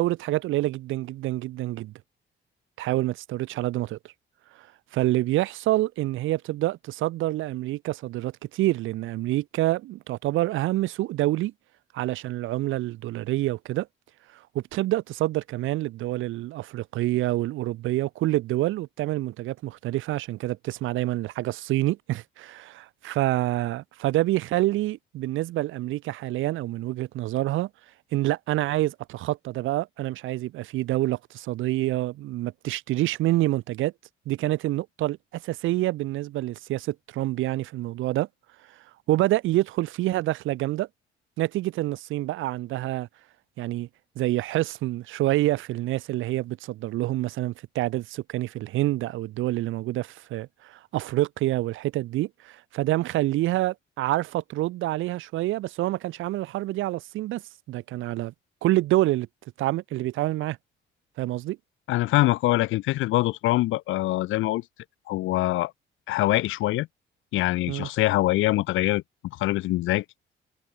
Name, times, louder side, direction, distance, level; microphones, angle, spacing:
voice 1, 0.0-1.9 2.8-4.0 4.9-11.5 11.9-13.9 14.5-27.7 28.1-33.9 34.3-38.3 39.1-40.9 41.4-43.1 43.6-43.9 44.2-57.4 57.7-58.3 58.6-59.3 59.6-60.6 61.2-61.6 67.7-67.9, right 16 dB, 85° right, 0.8 m, -27 dB
voice 2, 61.9-64.6 65.1-65.7 66.1-66.9 67.3-70.0, left 17 dB, 80° left, 0.5 m, -24 dB
cardioid pair, 90°, 20 cm